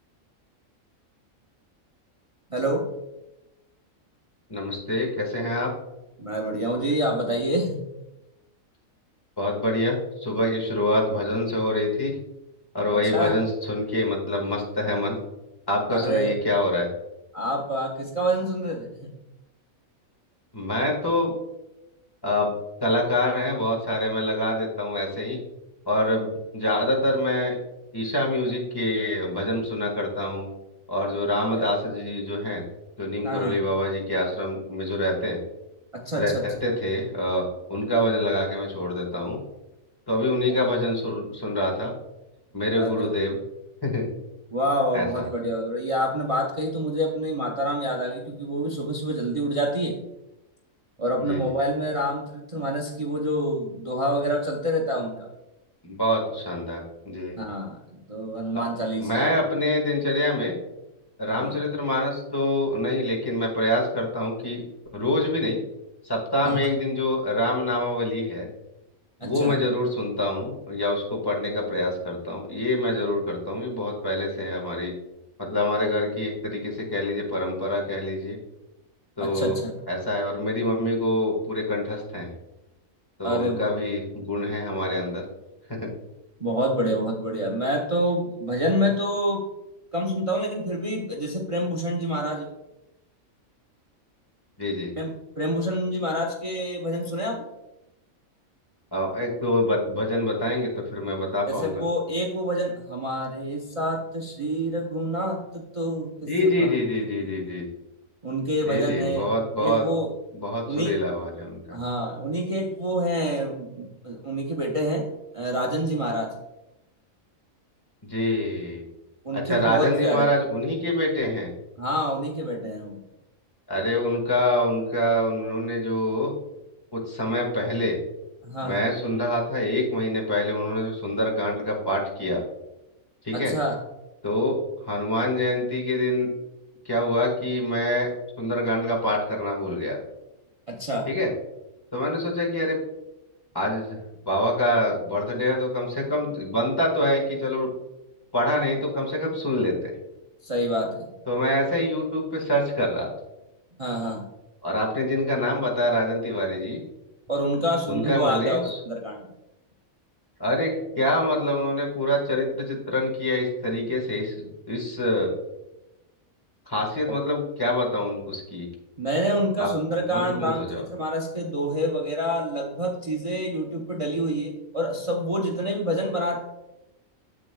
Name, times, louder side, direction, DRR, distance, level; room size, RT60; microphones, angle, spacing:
voice 1, 2.5-2.8 6.2-7.8 12.9-13.3 15.9-16.3 17.3-19.1 31.5-31.7 33.2-33.5 35.9-36.5 42.8-42.9 44.5-50.0 51.0-55.3 57.4-59.4 61.3-61.5 66.4-66.6 69.2-69.5 79.2-79.7 83.2-83.7 86.4-89.4 89.9-92.5 95.0-95.1 95.4-97.5 101.5-106.7 107.2-107.3 108.2-109.2 109.6-110.1 110.7-111.0 111.7-115.0 115.3-116.3 119.2-120.3 121.8-123.0 128.4-128.8 133.3-133.7 140.7-141.1 150.4-151.1 153.8-154.2 157.3-158.6 158.9-159.3 169.0-176.4, equal, 30° right, 0 dB, 0.7 m, -27 dB
voice 2, 4.5-5.7 9.4-12.1 12.7-15.2 15.7-16.9 20.5-21.3 22.2-22.5 22.8-25.4 25.9-27.6 27.9-30.5 30.9-32.6 33.0-35.4 36.2-39.4 40.1-41.9 42.5-43.4 43.8-44.1 44.9-45.2 51.2-51.4 55.8-57.4 59.0-60.5 61.2-64.6 64.9-65.6 66.0-68.5 69.2-74.9 75.4-78.4 79.2-79.6 79.9-82.3 83.2-85.2 85.7-85.9 94.6-94.9 98.9-101.8 106.3-107.7 108.6-109.9 110.3-111.8 118.0-118.8 119.3-121.5 123.7-126.3 126.9-128.0 128.6-132.4 133.2-133.5 134.2-134.6 134.8-136.3 136.8-138.1 138.4-140.0 141.1-141.3 141.9-142.8 143.5-144.0 144.2-147.7 148.3-149.9 151.3-153.1 154.6-156.8 157.9-158.8 160.4-165.3 166.7-168.7 169.6-169.7 170.1-170.8, left 1 dB, 15° left, -1 dB, 1.6 m, -25 dB
9.7 x 7.5 x 2.3 m, 0.96 s
omnidirectional pair, 1.4 m